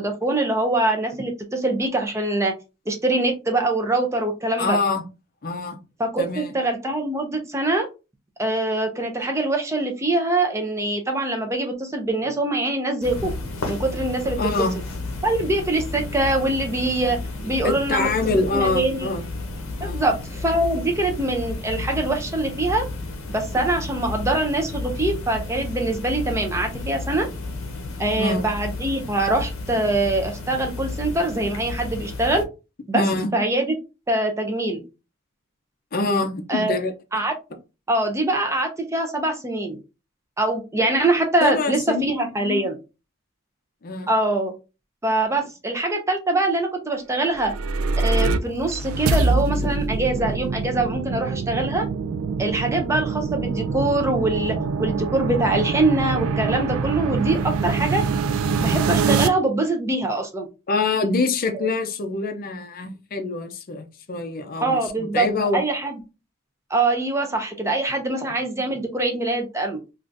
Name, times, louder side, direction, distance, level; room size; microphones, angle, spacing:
voice 1, 0.0-2.5 2.9-4.8 6.0-7.9 8.4-13.3 13.7-14.4 15.2-17.2 17.4-18.1 18.5-19.1 19.8-22.8 23.3-27.3 28.0-32.4 32.9-33.0 33.3-33.7 34.1-34.8 36.5-36.7 37.1-37.3 37.9-39.8 40.4-42.7 44.1-44.5 45.0-47.5 48.0-51.9 52.4-58.0 58.6-60.5 61.5-61.7 64.6-65.3 65.5-66.0 66.7-69.8, right 2 dB, 15° right, 0.4 m, -23 dB
voice 2, 4.6-5.0 5.4-5.8 6.2-6.5 14.2-14.8 17.6-19.2 19.7-20.1 28.1-28.5 32.9-33.3 35.9-36.9 41.4-42.7 43.8-44.1 60.7-65.6, left 3 dB, 45° left, 0.5 m, -25 dB
sound 1, 13.0-32.4, left 2 dB, 75° left, 0.7 m, -32 dB
sound 2, 47.2-59.3, right 4 dB, 75° right, 0.4 m, -24 dB
3.4 x 2.4 x 2.5 m
head